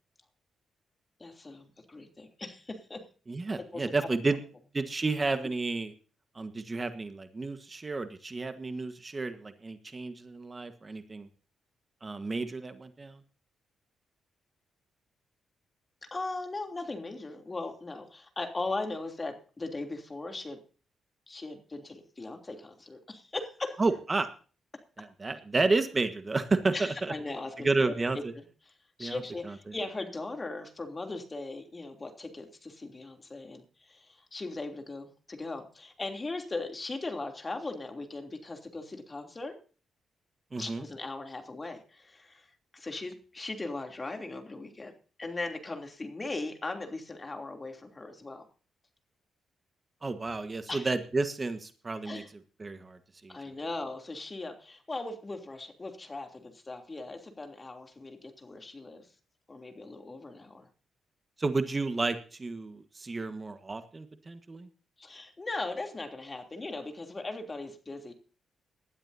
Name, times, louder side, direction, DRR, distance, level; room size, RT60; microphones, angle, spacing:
voice 1, 1.2-3.0 3.7-3.8 16.1-20.6 21.3-23.8 26.7-28.4 29.0-39.6 40.6-44.9 45.2-48.4 50.7-50.9 52.0-52.3 53.3-59.1 59.5-60.6 65.0-68.1, left 2 dB, 30° left, 4 dB, 3.2 m, -39 dB
voice 2, 3.3-4.4 4.7-5.9 6.3-11.3 12.0-13.2 23.8-24.3 25.0-27.1 27.6-28.3 29.0-29.7 40.5-40.8 50.0-52.2 52.6-53.4 61.4-64.7, right 3 dB, 35° right, 9 dB, 1.5 m, -31 dB
19.0 x 12.5 x 2.8 m, 0.39 s
hypercardioid pair, 40°, 0 cm